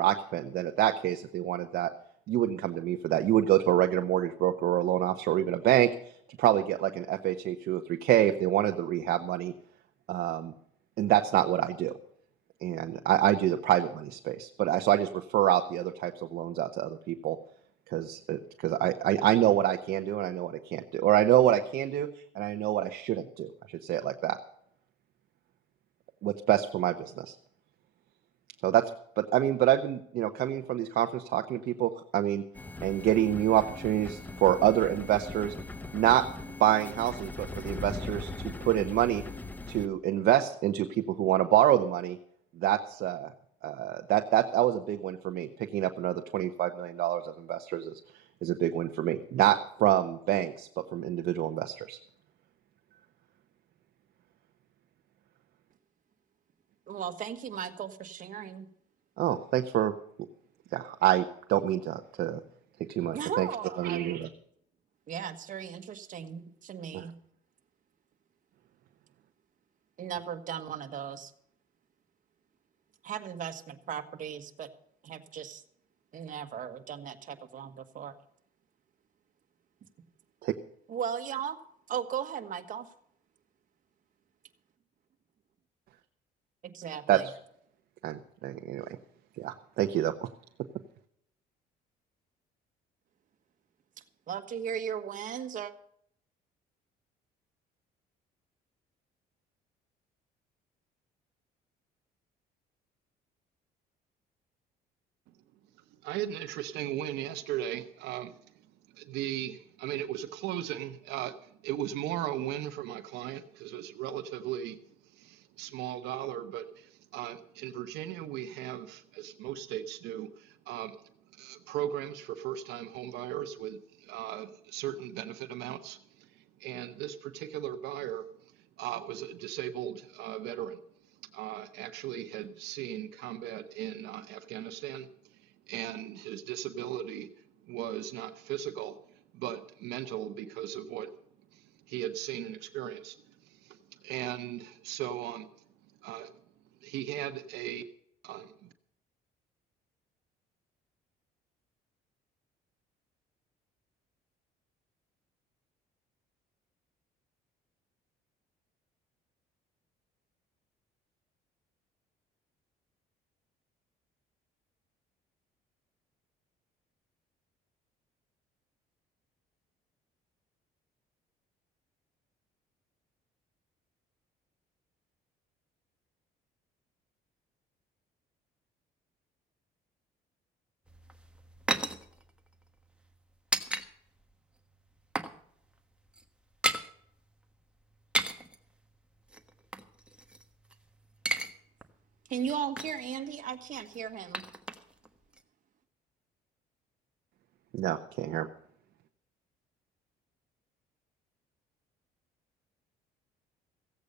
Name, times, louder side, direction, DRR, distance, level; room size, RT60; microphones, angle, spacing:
voice 1, 0.0-1.9 2.3-5.9 6.4-9.5 10.1-10.5 11.0-11.9 12.6-17.4 17.9-22.1 22.3-24.4 26.2-27.3 28.6-28.9 29.2-32.4 32.8-35.5 35.9-36.2 36.6-38.3 38.6-39.2 39.7-42.2 42.6-43.3 43.6-48.0 48.4-52.0 59.2-59.9 60.7-62.4 62.8-63.5 63.8-64.3 66.9-67.0 80.4-80.5 87.1-87.2 88.0-88.8 89.4-90.3 197.7-198.5, right 12 dB, 65° right, 6 dB, 0.9 m, -26 dB
sound 1, 32.5-39.9, left 2 dB, 10° left, 0.8 m, -40 dB
voice 2, 56.9-58.7 63.1-64.2 65.1-67.1 70.0-71.3 73.0-74.7 75.0-75.6 76.1-78.1 80.9-81.6 81.9-82.9 86.6-87.3 94.3-95.7 192.3-194.5, right 8 dB, 50° right, 7 dB, 1.5 m, -37 dB
voice 3, 106.0-108.4 109.0-114.8 115.2-121.0 121.4-126.0 126.6-128.2 128.8-130.8 131.3-135.1 135.7-137.3 137.7-138.9 139.3-141.1 141.5-141.6 141.9-143.2 143.6-143.8 144.0-145.5 146.0-146.3 146.8-147.8 148.2-148.7, right 12 dB, 90° right, 8 dB, 0.9 m, -37 dB
sound 2, 180.9-183.9 184.1-184.3 184.7-185.4 185.6-185.8 186.1-186.9 187.9-188.6 189.3-190.7 191.0-191.5 191.8-191.9 192.3-193.1 193.8-195.1 195.3-195.4, right 1 dB, 5° right, 1.3 m, -34 dB
15.5 x 8.2 x 6.6 m, 0.69 s
cardioid pair, 110°, 17 cm